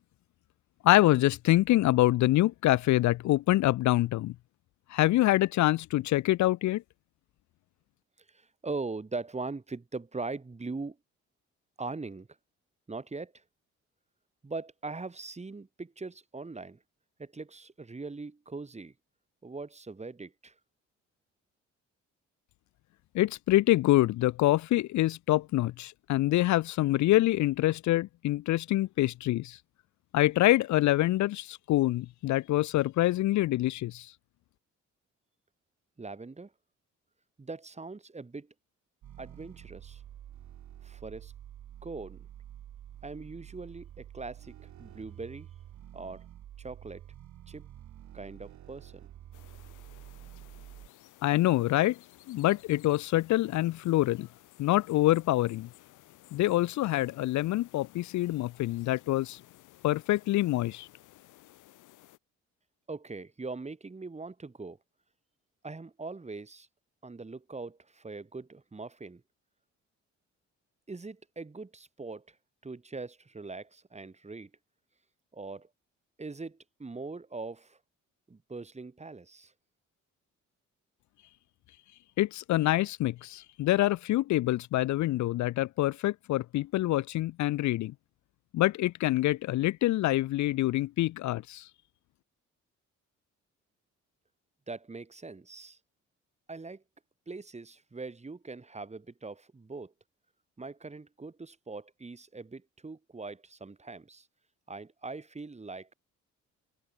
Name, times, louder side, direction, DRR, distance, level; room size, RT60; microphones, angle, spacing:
voice 1, 0.8-4.3 4.9-6.8 23.1-29.6 30.1-34.1 51.2-52.0 52.3-54.3 54.6-55.7 56.3-59.4 59.8-60.9 82.2-87.9 88.5-91.7, left 16 dB, 70° left, 0.5 m, -26 dB
voice 2, 8.3-11.0 11.8-12.3 12.9-13.4 14.4-16.8 17.2-18.9 19.4-20.5 36.0-36.5 37.4-38.5 39.2-40.0 40.8-41.3 41.8-42.3 43.0-45.5 45.9-46.3 46.6-47.0 47.5-47.7 48.1-49.1 62.9-64.8 65.6-66.7 67.0-69.2 70.9-72.4 72.6-74.5 75.3-75.7 76.2-77.8 78.3-79.5 94.7-95.8 96.5-96.8 97.3-99.9 100.6-104.3 104.7-105.9, right 3 dB, 20° right, 3.3 m, -41 dB
Bass growl, 39.0-50.9, right 11 dB, 70° right, 3.0 m, -49 dB
sound 1, 49.3-62.2, left 16 dB, 90° left, 2.4 m, -57 dB
open air
cardioid pair, 90°, 30 cm